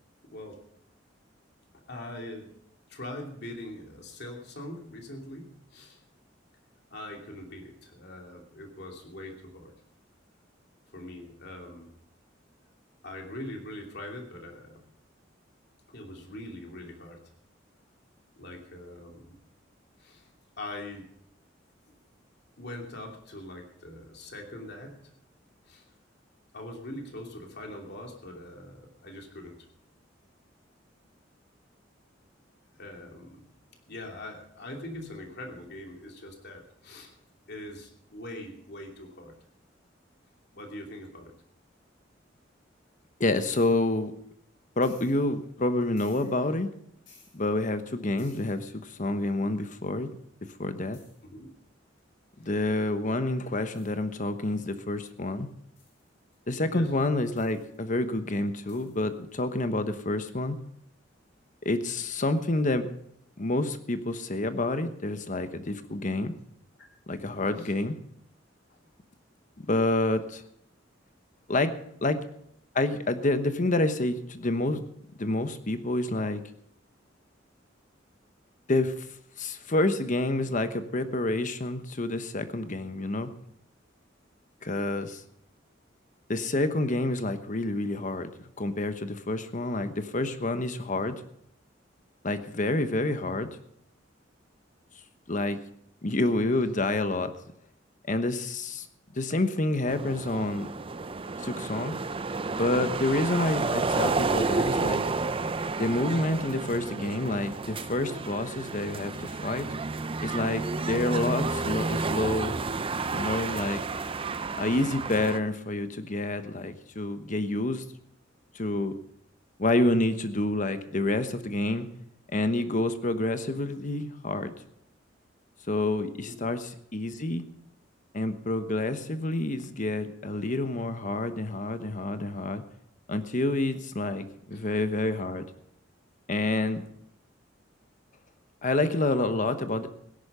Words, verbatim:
Well, I tried beating a Silk song recently. I couldn't beat it. Uh, it was way too hard for me. Um, I really, really tried it, but uh, it was really, really hard. Like um, I went up to like the second act. I was really close to the final boss, but uh, I just couldn't. Um, yeah, I, I think it's an incredible game. It's just that it is way, way too hard. What do you think about it? Yeah, so prob- you probably know about it, but we have two games. We have Silk Song and one before it, before that. Mhm. The one in question that I'm talking is the first one. The second Yes. one is like a very good game too, but talking about the first one, it's something that most people say about it. There's like a difficult game, like a hard game, but like like I, I the, the thing that I say to the most the most people is like the f- first game is like a preparation to the second game, you know, because the second game is like really really hard compared to the first one. Like the first one is hard, like very very hard, like you will die a lot, and this the same thing happens on Silk Song. But the reason I, I decided to do it is like the movement in the first game, like the first bosses that you have to fight, is like they're a lot slow, slow, you know, like a easy pattern for you to get, like to get used to what you need to do, like the rest of the game, and it goes progressively hard. So it starts easy and progressively it's get a little more hard and hard and hard and hard until it's like very very hard. And I like it a lo- lot about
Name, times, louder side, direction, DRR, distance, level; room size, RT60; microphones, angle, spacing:
voice 1, 0.2-0.6 1.9-2.5 2.9-6.0 6.9-9.7 10.9-11.9 13.0-14.8 15.9-17.2 18.4-19.4 20.0-20.3 20.6-21.1 21.9-22.0 22.6-25.0 25.7-25.8 26.5-29.7 32.7-33.4 33.9-37.2 37.5-39.3 40.5-41.3 51.2-51.5 56.7-56.9 66.8-67.8 126.2-126.5 134.5-134.6, left 1 dB, 60° left, 2 dB, 2.9 m, -42 dB
voice 2, 43.2-44.1 44.8-46.7 47.3-50.1 50.6-51.0 52.4-55.5 56.5-60.6 61.6-62.9 63.4-66.3 67.1-68.0 69.6-70.4 71.5-71.8 72.0-72.2 72.7-74.8 75.2-76.4 78.7-79.0 79.4-83.3 84.6-85.2 86.3-88.3 88.6-91.2 92.2-93.5 95.3-95.6 96.0-97.3 98.1-98.9 99.1-100.7 101.4-101.9 102.6-105.0 105.8-109.7 110.2-112.5 113.1-113.8 114.6-117.8 118.5-118.9 119.6-121.9 122.3-124.5 125.7-127.4 128.1-132.6 133.1-135.5 136.3-136.8 138.6-139.9, left 2 dB, 40° left, 10 dB, 1.1 m, -28 dB
sound 1, 43.4-43.9 44.8-45.3 46.0-46.5 47.1-47.5 48.2-48.7 50.9-51.2 52.5-52.6 53.3-53.4 53.7-54.0 55.8-56.6 57.4-58.2 58.7-59.5, left 5 dB, 85° left, 5.7 m, -58 dB
sound 2, 99.9-115.4, right 3 dB, 30° right, 0.6 m, -31 dB
16.5 x 10.5 x 5.5 m, 0.72 s
head